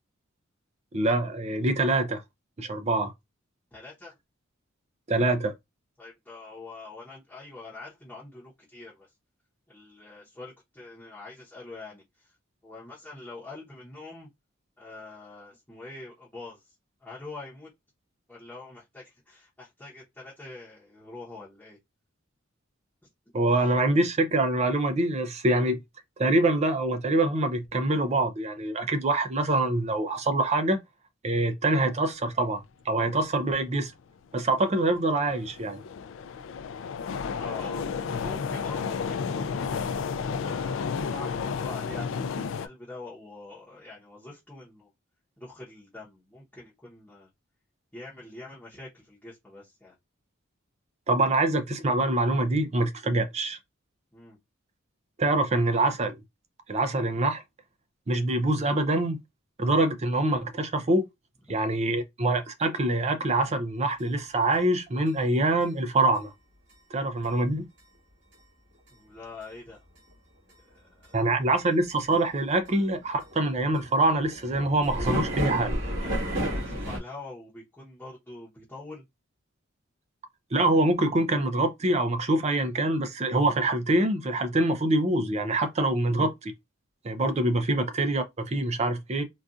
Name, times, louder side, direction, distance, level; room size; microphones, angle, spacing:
voice 1, 0.9-2.2 2.6-3.1 5.1-5.5 23.3-25.8 26.2-30.8 31.2-33.9 34.3-35.8 51.1-53.6 55.2-56.2 56.7-57.4 58.1-59.2 59.6-61.1 61.5-66.3 66.9-67.7 71.1-75.8 80.5-86.5 87.0-89.2, right 2 dB, 35° right, 0.5 m, -25 dB
voice 2, 3.7-4.2 6.0-9.1 9.7-12.3 12.6-14.3 14.8-17.7 18.3-21.8 23.5-23.7 37.4-39.6 40.1-44.9 45.4-47.3 47.9-50.0 54.1-54.4 68.9-69.8 70.6-71.3 75.8-79.0 87.6-87.7, left 2 dB, 10° left, 0.9 m, -45 dB
sound 1, 34.0-34.1 34.7-42.7, left 6 dB, 65° left, 0.3 m, -32 dB
sound 2, 64.0-64.1 64.5-64.6 65.1-65.2 65.6-65.7 66.1-66.2 66.7-66.8 67.2-67.3 67.8-67.9 68.3-68.4 68.9-69.0 69.4-69.5 70.0-70.1 70.5-70.6 71.0-71.1 71.6-71.8 72.1-72.2 72.5-77.0, equal, 65° right, 1.8 m, -32 dB
3.9 x 2.4 x 2.4 m
head